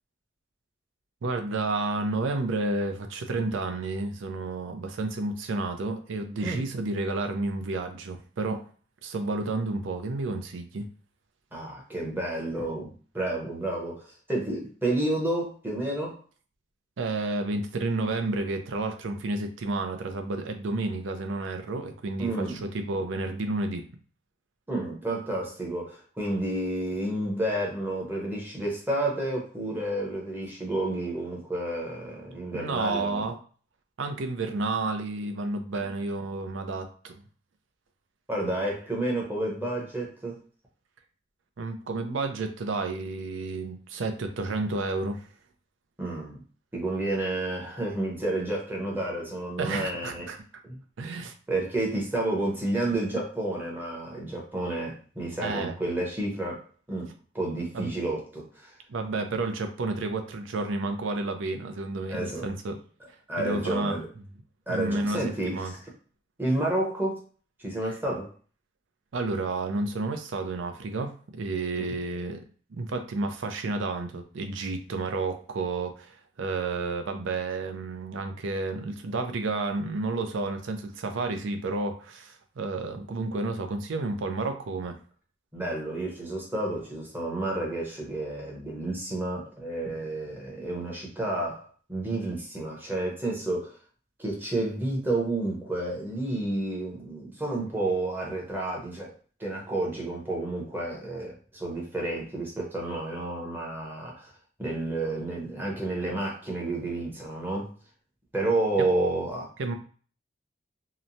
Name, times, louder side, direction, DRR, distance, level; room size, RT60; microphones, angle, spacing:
voice 1, 1.2-8.6 9.0-10.9 17.0-23.8 32.5-33.4 34.0-37.1 41.6-45.3 49.6-50.4 51.0-51.3 55.4-55.7 57.7-57.9 58.9-62.8 63.4-64.0 64.7-65.2 65.5-65.7 67.8-67.9 69.1-72.4 72.7-85.0 108.8-108.9 109.6-109.7, right 3 dB, 75° right, 5 dB, 0.4 m, -31 dB
voice 2, 11.5-16.2 22.2-22.6 24.7-33.3 38.3-40.4 46.0-46.4 46.7-50.3 50.6-50.8 51.5-58.8 62.1-62.5 63.3-64.1 64.7-65.8 66.4-67.2 67.6-68.3 71.8-72.0 85.5-93.8 94.2-99.1 99.4-104.3 104.6-107.7 108.3-109.5, right 2 dB, 10° right, -3 dB, 0.7 m, -30 dB
2.9 x 2.1 x 2.6 m, 0.41 s
head